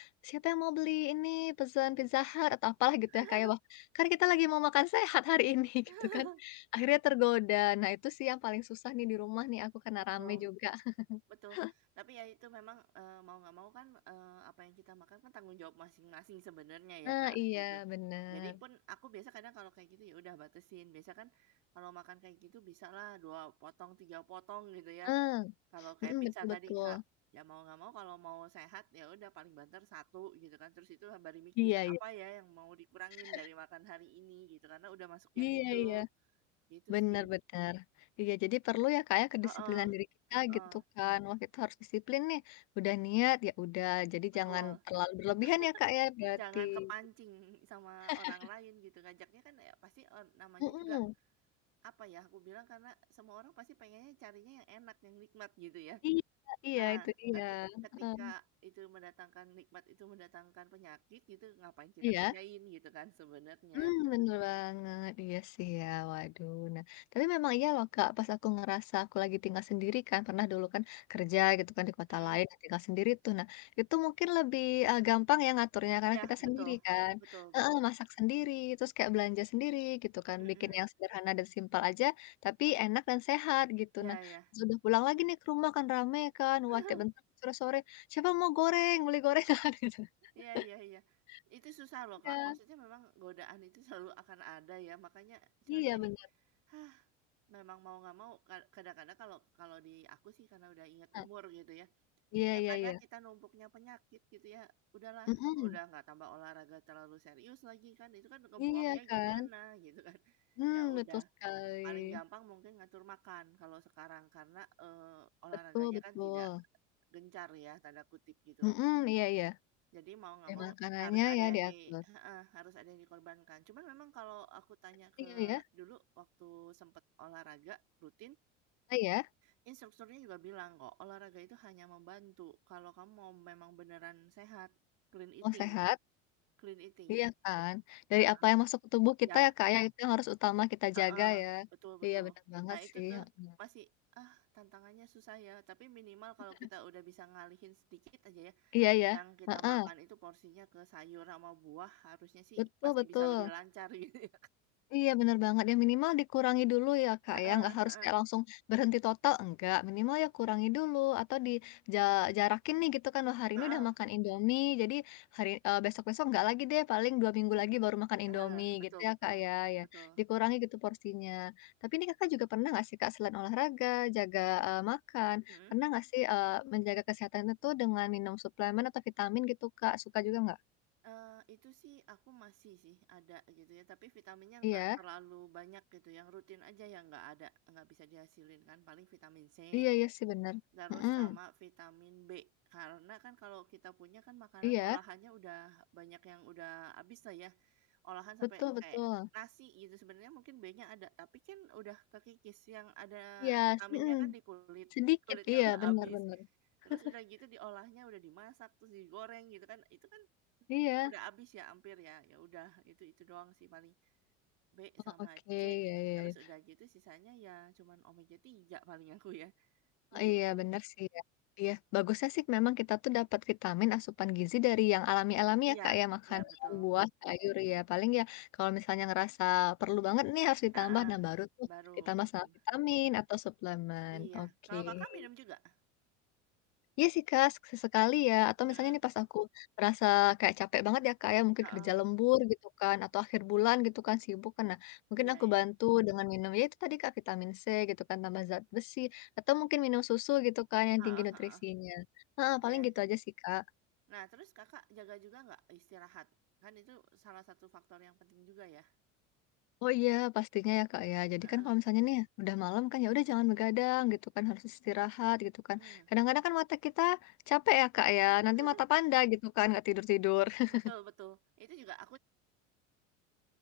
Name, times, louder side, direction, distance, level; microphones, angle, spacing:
voice 1, 0.0-3.6 4.0-5.8 6.1-6.3 6.7-11.2 11.5-11.7 17.1-18.5 25.1-25.5 26.1-27.0 31.6-32.0 35.4-36.1 36.9-37.8 38.2-40.0 40.3-40.6 41.0-46.9 48.1-48.3 50.6-51.1 56.0-56.2 56.5-57.7 58.0-58.3 62.0-62.3 63.7-76.2 76.4-77.2 77.5-84.2 84.6-87.1 87.4-90.1 90.5-90.6 92.3-92.6 95.7-96.3 101.1-101.3 102.3-103.0 105.3-105.8 108.6-109.5 110.6-112.2 115.7-116.6 118.6-119.6 120.5-122.0 125.3-125.6 128.9-129.3 135.4-136.0 137.1-141.7 142.0-143.2 148.7-149.2 149.5-149.9 152.6-153.5 154.9-178.9 179.2-180.6 184.6-185.0 189.7-190.6 190.9-191.4 194.6-195.0 198.6-199.3 203.4-204.3 205.0-205.2 205.5-206.3 210.7-211.1 215.5-216.3 220.1-221.2 221.6-231.7 232.1-235.0 237.0-252.0 252.4-253.6 259.8-270.8, left 22 dB, 50° left, 0.7 m, -32 dB
voice 2, 3.1-3.5 5.9-6.4 6.7-6.9 9.9-10.5 11.3-17.8 18.3-25.1 25.7-27.0 27.3-36.1 36.7-37.3 39.4-40.0 40.3-40.8 44.3-44.8 45.4-45.7 46.3-51.0 51.8-56.1 56.7-64.0 72.1-72.4 76.1-76.8 77.2-77.9 80.4-80.8 84.0-84.5 86.7-87.1 90.4-91.0 91.5-96.1 96.7-97.1 97.5-101.9 102.5-110.4 110.7-111.3 111.8-116.5 117.1-118.2 118.4-118.8 119.9-128.4 129.7-134.8 135.1-135.8 136.6-137.2 138.2-138.5 139.2-139.5 140.9-141.5 141.8-142.4 142.7-143.3 143.6-143.9 144.2-148.8 149.1-154.3 157.3-158.1 163.5-163.9 168.3-169.5 169.8-170.2 175.5-175.8 181.0-189.8 190.7-199.0 199.3-204.9 205.3-206.2 206.8-210.3 211.0-213.9 214.7-215.8 216.2-219.7 220.1-220.6 225.7-226.0 226.3-226.9 230.7-231.2 231.7-232.6 234.1-235.8 238.6-239.0 241.6-242.0 245.2-245.7 251.0-251.6 252.6-253.0 254.1-256.3 256.6-258.9 261.4-261.8 265.8-266.1 268.6-268.8 270.7-272.2, right 17 dB, 55° right, 3.0 m, -51 dB
hypercardioid pair, 85°, 36 cm